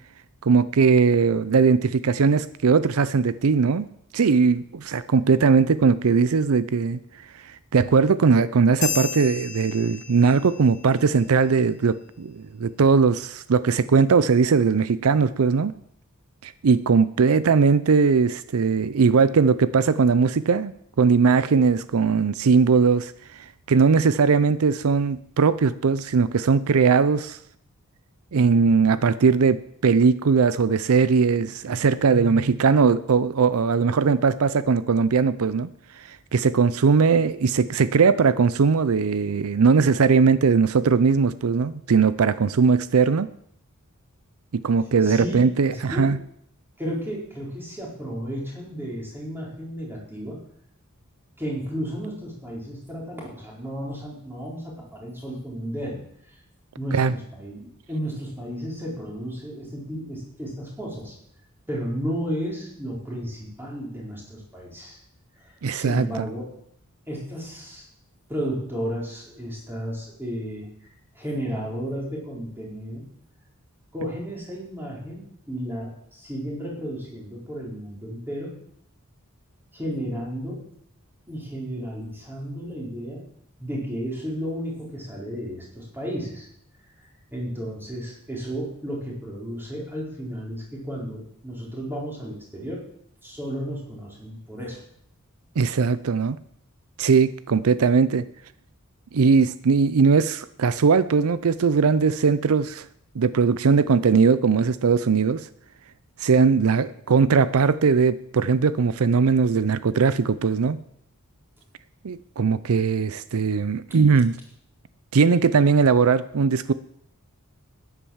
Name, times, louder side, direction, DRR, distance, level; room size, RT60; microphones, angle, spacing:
voice 1, 0.4-3.9 4.1-7.0 7.4-15.7 16.4-27.4 28.3-35.7 36.0-43.3 44.5-46.2 56.9-57.1 65.6-66.3 95.6-96.4 97.0-98.2 99.1-102.8 103.2-105.5 106.2-110.8 112.0-114.4 115.1-116.7, right 5 dB, 70° right, 15 dB, 0.5 m, -20 dB
sound 1, 8.8-10.7, left 6 dB, 35° left, 1.6 m, -32 dB
voice 2, 45.0-45.4 45.6-46.1 46.8-50.4 51.4-56.0 56.3-56.4 56.8-61.2 61.7-65.0 65.3-66.4 67.1-67.9 68.3-70.7 71.1-73.1 73.9-78.6 79.7-80.7 81.3-83.2 83.6-86.5 87.3-92.9 93.2-94.8, equal, 10° right, -4 dB, 4.3 m, -33 dB
12.0 x 10.5 x 7.2 m, 0.70 s
head